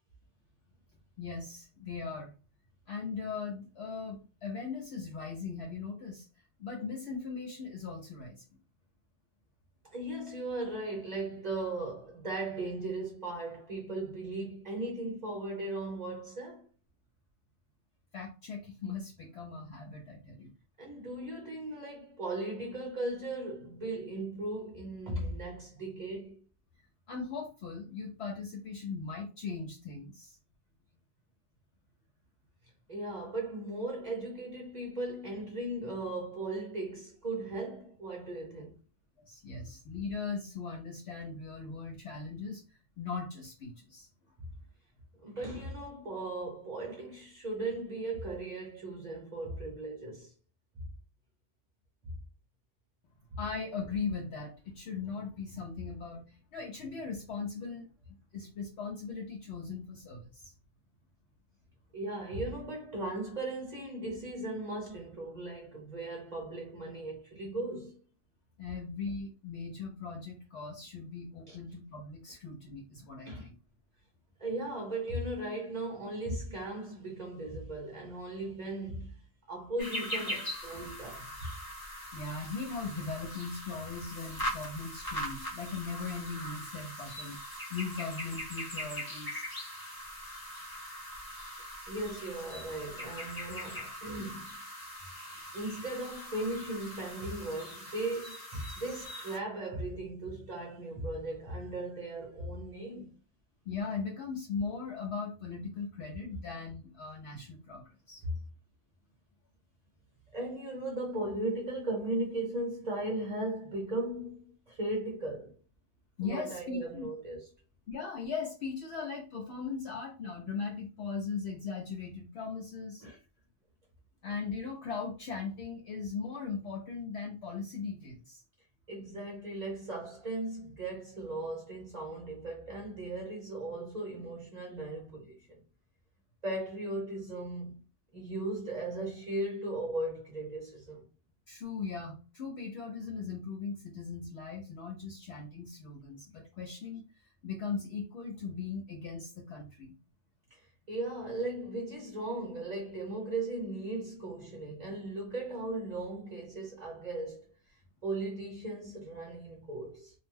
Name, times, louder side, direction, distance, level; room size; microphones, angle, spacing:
voice 1, 1.2-2.3 2.9-6.2 6.6-8.4 18.1-20.5 27.1-30.4 39.3-42.6 43.0-44.1 53.4-57.9 58.3-60.5 68.6-73.6 82.1-89.5 103.7-108.2 116.2-117.1 117.9-123.0 124.2-128.4 141.5-150.0, left 5 dB, 70° left, 0.9 m, -39 dB
voice 2, 9.9-16.7 20.8-26.4 32.9-38.8 44.4-44.5 45.2-50.3 61.9-68.0 71.5-71.6 73.2-73.5 74.4-79.2 79.5-81.3 91.9-94.6 95.5-103.1 108.2-108.3 110.3-115.6 116.2-117.5 123.0-123.2 128.9-135.6 136.4-137.8 138.1-141.1 150.5-160.1, right 2 dB, 40° right, 0.8 m, -37 dB
sound 1, 79.8-99.4, equal, 20° left, 0.8 m, -41 dB
2.5 x 2.1 x 3.2 m
omnidirectional pair, 1.2 m